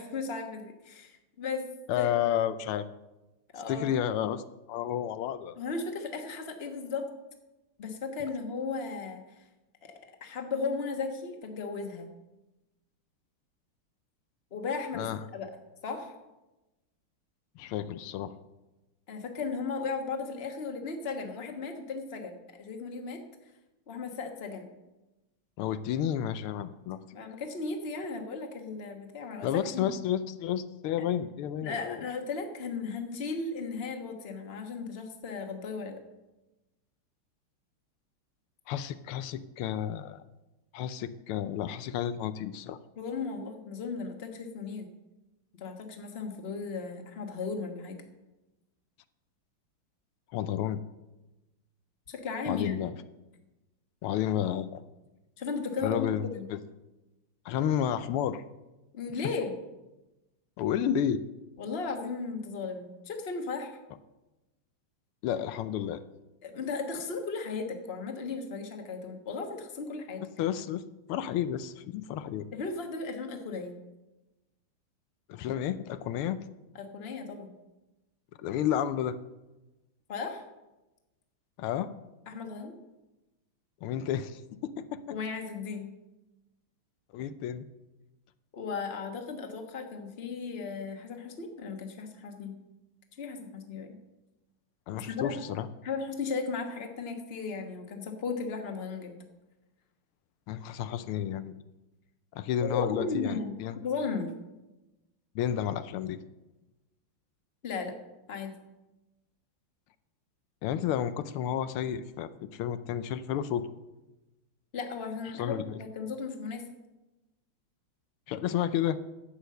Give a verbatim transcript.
مش عارفة دي. بس آه مش عارف. تفتكري اه آه، أصلا آه، هو مع بعض ولا؟ انا مش فاكرة في الاخر حصل ايه بالظبط، بس فاكرة ان هو آه، حب هو منى زكي فاتجوزها، وبقى احمد السقا آه بقى، صح؟ مش فاكر الصراحة. انا فاكره ان هما وقعوا في بعض في الاخر والاثنين اتسجنوا، واحد مات والتاني اتسجن، شريف منير مات واحمد السقا اتسجن. موتيني ماشي أنا ما ما نفتكر. كانتش نيتي يعني، انا بقول لك البتاع انا لا بس بس ساكن. بس بس هي باينة هي باينة لا خلاص. انا قلت لك هن... هنشيل النهايه الواطيه، انا ما اعرفش انت شخص غدار ولا لا. حاسك حاسك آه، حاسك آه، لا حاسك عايزة تموتيني الصراحة. ظلم والله، ده ظلم، ده انا قلت لك شريف منير، ما طلعتكش مثلا في دور احمد هارون ولا حاجه، محمد هارون. بشكل عام وبعدين يعني. بقى وبعدين بقى شوف انت بتكرهه قوي الراجل كده. بت- عشان حمار. ليه؟ هو إيه اللي ليه؟ والله العظيم انت ظالم. شفت فيلم فرح؟ لا الحمد لله. انت انت خسران كل حياتك وعمال تقول لي مش بجيش على كرتون، والله العظيم انت خسران كل بس حياتك. بس بس فرح ايه بس في فرح ايه؟ الفيلم الفضح ده من الافلام الايقونيه. افلام ايه ايقونيه؟ ايقونيه طبعا. ده مين اللي عامله ده؟ فرح. اه. احمد غانم. ومين تاني؟ ومي عز الدين. ومين تاني؟ واعتقد اتوقع كان في آه، حسن حسني، ولا ما كانش في حسن حسني؟ ما كانش في حسن حسني باين. انا ما بس شفتوش حسن الصراحه. حسن حسني شارك معاه في حاجات تانية كتير يعني، وكان سبورتيف لاحمد غانم جدا. حسن حسني يعني اكيد ان هو دلوقتي يعني مم. بين- ظلم. بيندم على الافلام دي. لا لا، عادي. يعني انت ده من كتر ما هو سيء في في الفيلم التاني شال شالوا صوته. لا هو عشان الفيلم اللي فات. كان صوته مش مناسب. في حاجه اسمها كده.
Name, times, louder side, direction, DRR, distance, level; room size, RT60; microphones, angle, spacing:
voice 1, 0.0-1.7 2.0-2.2 3.5-3.9 5.6-7.1 7.8-9.2 9.8-9.9 10.2-12.1 14.5-15.5 15.8-16.1 19.1-23.2 23.9-24.7 27.1-29.5 29.7-29.9 31.0-31.1 31.6-36.0 43.0-44.9 45.6-48.0 52.1-52.8 55.4-56.1 56.3-56.5 58.9-59.5 61.6-63.7 66.4-70.2 72.5-73.8 76.7-77.5 80.1-80.4 82.3-82.7 85.1-85.9 88.5-92.6 93.2-94.0 95.0-95.4 95.8-99.2 102.6-104.3 107.6-107.9 108.3-108.5 114.7-116.7, left 4 dB, 35° left, 4 dB, 1.3 m, -36 dB
voice 2, 1.9-2.8 3.7-4.4 4.7-5.6 14.9-15.2 17.6-18.3 25.6-27.0 29.4-32.0 38.7-40.2 40.7-42.8 50.3-50.8 52.5-52.9 54.0-54.8 55.8-56.2 56.5-56.6 57.4-58.4 60.6-61.2 65.2-66.0 70.4-70.8 71.1-72.5 75.3-76.4 78.4-79.2 81.6-81.9 83.8-85.2 87.1-87.7 94.9-95.7 100.5-101.5 102.3-103.8 105.3-106.2 110.6-113.7 115.3-115.8 118.3-119.0, left 10 dB, 85° left, 12 dB, 1.5 m, -31 dB
11.5 x 8.3 x 6.6 m, 1.0 s
omnidirectional pair, 2.4 m